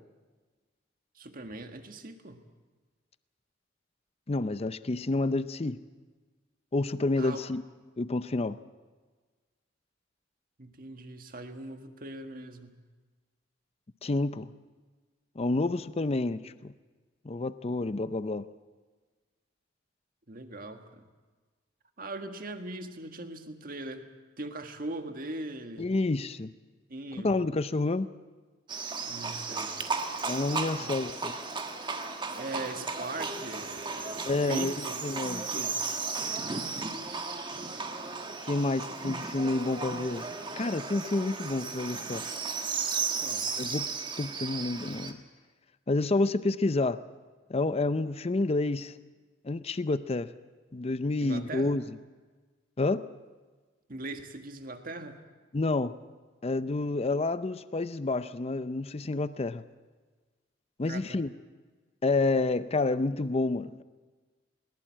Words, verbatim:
Superman é D C, pô. Não, mas acho que esse não é da D C. Ou Superman é da D C, Ah, e o ponto final. entendi. Saiu um novo trailer mesmo. Sim, pô. É um novo Superman, tipo, novo ator e blá blá blá. Legal, cara. Ah, eu já tinha visto, já tinha visto um trailer. Tem um cachorro dele. Isso. Qual que é o nome do Tinha. cachorro mesmo? Não sei. É um nome engraçado, pô. É Spark? É, esse Phoenix? mesmo. Phoenix? Que mais que tem de filme bom pra ver? Cara, tem um filme muito bom que você vai gostar. Eu Qual? vou. Puta, eu não lembro o nome. Mas é só você pesquisar. É, um- é um filme inglês. Antigo até. Inglaterra? dois mil e doze. Hã? Inglês que você diz Inglaterra? Não. É, do, é lá dos Países Baixos, né? Eu não sei se é Inglaterra. Mas Ah, tá. enfim. É, cara, é muito bom, mano.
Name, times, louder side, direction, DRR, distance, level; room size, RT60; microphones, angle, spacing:
voice 1, 1.1-2.4 7.2-7.4 10.6-12.7 20.3-21.1 22.0-24.1 24.4-25.9 26.9-27.3 29.1-29.8 30.8-30.9 32.4-35.8 43.2-43.5 51.2-51.8 53.9-55.2 60.9-61.2, right 2 dB, 50° right, 6 dB, 1.7 m, -40 dB
voice 2, 4.3-5.8 6.7-7.6 8.0-8.6 14.0-14.5 15.4-16.7 17.2-18.5 25.8-26.5 27.2-28.1 30.3-31.3 34.2-35.4 38.4-40.2 40.6-42.2 43.6-45.2 45.9-47.0 47.5-49.0 49.4-50.3 50.7-52.0 52.8-53.1 55.5-55.9 56.4-59.6 60.8-61.3 62.0-63.8, left 2 dB, 35° left, 14 dB, 0.5 m, -29 dB
Livestock farm animals working animals, 28.7-45.1, right 4 dB, 25° right, 1.4 m, -35 dB
20.5 x 19.5 x 7.5 m, 1.3 s
head